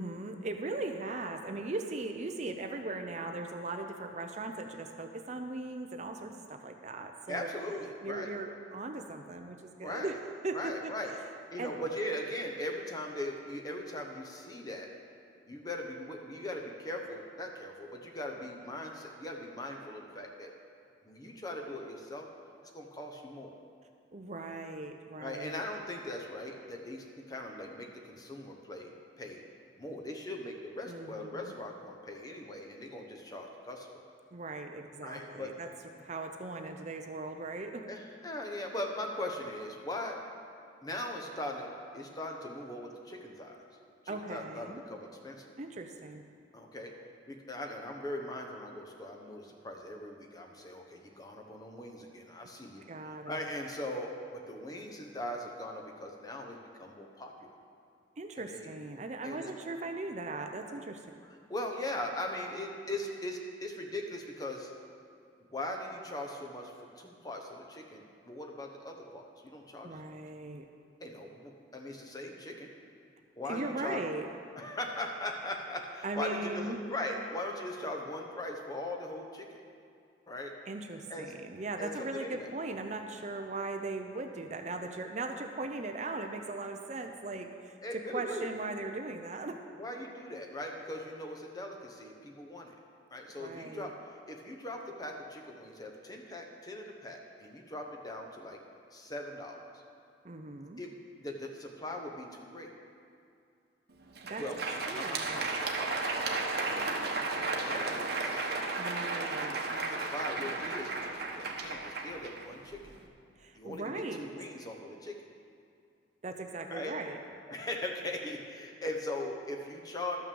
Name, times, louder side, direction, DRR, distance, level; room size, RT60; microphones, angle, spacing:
voice 1, 0.0-7.5 8.0-10.2 10.4-11.2 11.6-11.7 24.1-25.7 30.9-31.5 34.3-35.7 36.0-37.9 44.1-44.8 45.6-46.2 52.9-53.5 58.2-61.0 69.8-70.6 73.4-74.3 76.0-76.8 80.7-89.6 93.4-93.9 100.2-100.8 104.3-104.4 104.9-105.4 108.8-110.0 113.4-114.3 116.2-117.2, right 2 dB, 40° right, 5 dB, 0.6 m, -39 dB
voice 2, 7.3-8.3 9.8-10.2 10.5-11.1 11.5-14.9 15.5-20.5 21.0-22.3 22.7-23.5 25.2-28.9 29.2-29.4 29.8-34.0 35.0-35.5 37.9-40.2 40.8-43.6 44.0-45.5 46.5-46.9 47.3-57.5 58.5-58.7 59.2-59.5 61.5-64.7 65.5-70.0 71.0-72.7 73.4-74.0 74.6-79.6 80.3-80.5 81.1-81.3 81.8-82.5 87.8-88.5 89.8-92.7 93.1-93.9 94.3-98.6 98.9-99.6 100.8-100.9 101.2-102.7 104.4-107.0 107.4-108.6 109.9-111.1 111.4-112.8 113.5-115.2 116.7-117.0 117.5-120.2, left 1 dB, 20° left, 1 dB, 0.9 m, -40 dB
Crowd, 104.0-113.0, right 3 dB, 55° right, 1.0 m, -34 dB
12.5 x 6.0 x 6.9 m, 2.4 s
head